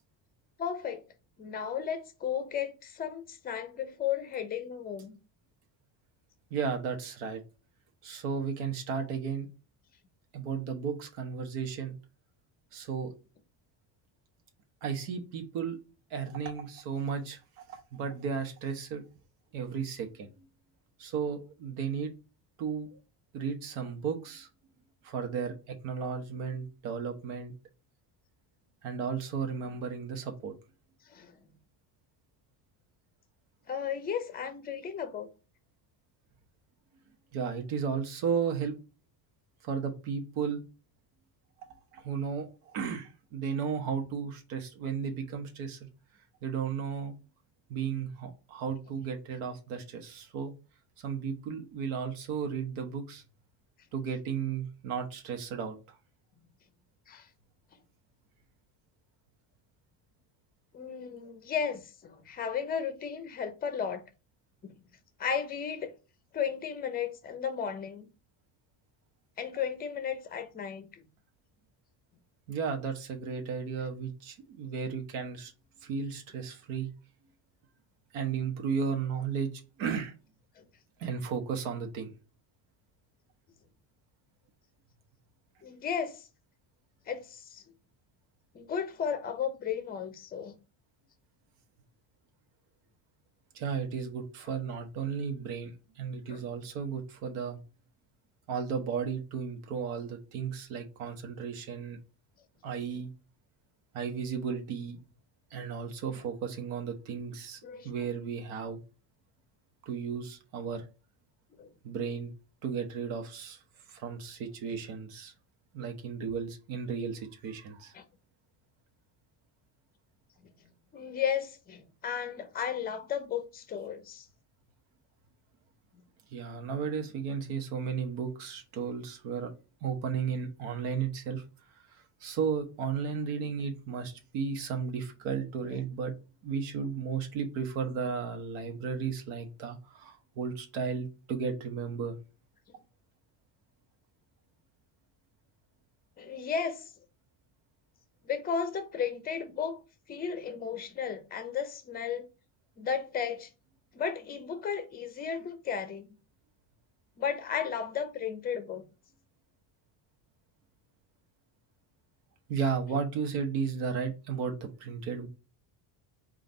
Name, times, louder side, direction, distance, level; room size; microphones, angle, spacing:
voice 1, 0.6-1.0 1.4-5.2 31.1-31.4 33.7-35.3 57.1-57.3 60.7-64.0 64.6-64.8 65.2-65.9 66.3-68.1 69.4-70.9 80.6-80.7 85.6-86.3 87.1-87.6 88.5-90.6 96.3-96.4 106.1-106.2 107.6-107.9 111.6-111.7 117.9-118.0 120.4-120.5 120.9-124.3 146.2-146.9 148.2-149.8 150.1-152.3 152.8-153.5 153.9-156.2 157.2-158.9, left 7 dB, 20° left, 0.5 m, -34 dB
voice 2, 6.5-7.4 8.0-9.5 10.3-11.9 12.7-13.1 14.8-15.8 16.1-19.1 19.5-20.3 21.0-22.1 22.6-23.0 23.3-24.5 25.0-27.5 28.8-30.5 37.3-38.8 39.6-40.6 41.9-45.8 46.4-47.1 47.7-50.5 51.0-53.2 53.9-56.0 72.5-75.5 75.8-76.9 78.1-79.5 79.8-80.1 81.0-82.1 93.5-97.6 98.5-102.0 102.6-103.1 103.9-105.0 105.5-108.8 109.8-110.9 111.8-112.3 112.6-113.6 113.9-115.3 115.7-117.9 126.3-129.5 129.8-131.4 131.9-136.1 136.4-142.1 162.5-165.3, right 6 dB, 75° right, 1.1 m, -34 dB
3.8 x 2.4 x 3.7 m
cardioid pair, 135°, 50 cm